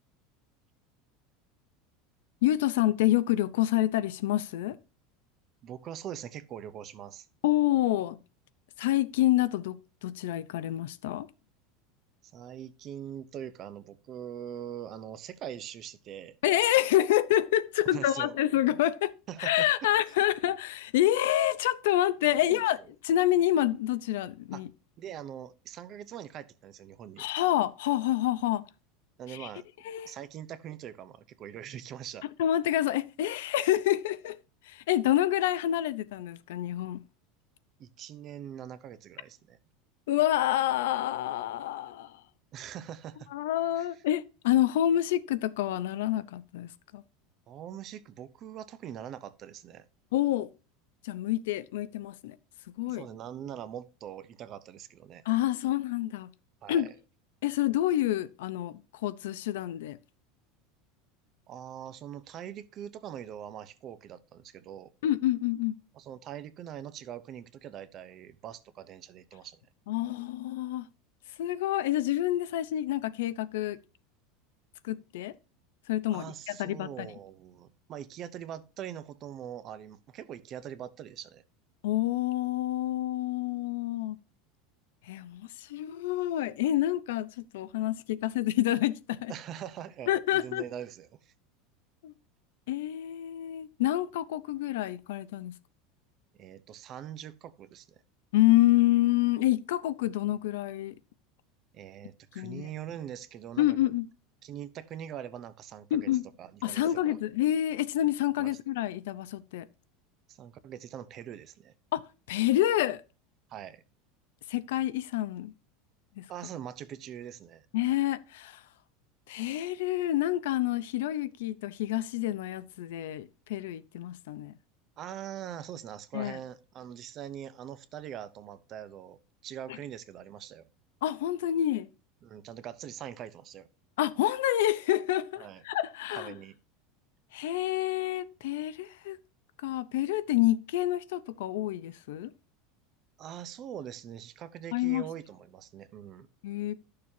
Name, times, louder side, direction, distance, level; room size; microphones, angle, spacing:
voice 1, 2.4-4.8 7.4-8.2 8.8-11.3 16.4-19.1 19.4-24.7 27.2-28.6 29.4-29.5 29.8-30.1 32.4-34.4 34.7-37.0 40.1-42.1 43.3-47.0 50.1-50.5 51.0-52.4 52.8-53.0 55.3-56.3 56.7-56.9 57.4-60.0 65.0-65.8 69.9-70.9 71.4-73.8 74.8-75.3 75.9-77.1 81.8-84.2 85.1-89.3 90.1-90.6 92.0-92.1 92.7-95.5 98.3-100.9 102.4-102.7 103.6-104.1 105.9-106.2 106.6-109.7 111.9-113.0 114.5-115.5 116.2-116.3 117.7-118.6 119.3-124.5 126.1-126.4 131.0-131.9 134.0-136.3 137.3-139.2 139.6-142.3 144.7-145.0 146.4-146.8, left 13 dB, 85° left, 0.6 m, -28 dB
voice 2, 5.6-7.3 12.2-16.3 17.9-18.3 19.3-19.9 22.3-22.9 24.5-24.6 25.0-27.3 29.2-29.6 30.0-32.2 37.8-39.6 42.5-43.3 43.8-43.9 47.5-49.8 52.9-55.2 56.6-56.9 61.5-64.9 65.9-69.6 76.1-81.4 89.3-91.3 96.4-97.9 101.7-103.8 104.4-106.1 106.4-107.2 108.4-108.6 110.3-111.7 113.5-113.8 116.3-117.7 125.0-130.7 132.2-133.7 135.4-135.6 136.1-136.6 143.2-146.3, right 10 dB, 30° right, 0.6 m, -43 dB
12.0 x 6.7 x 2.7 m
supercardioid pair, 165°, 0 cm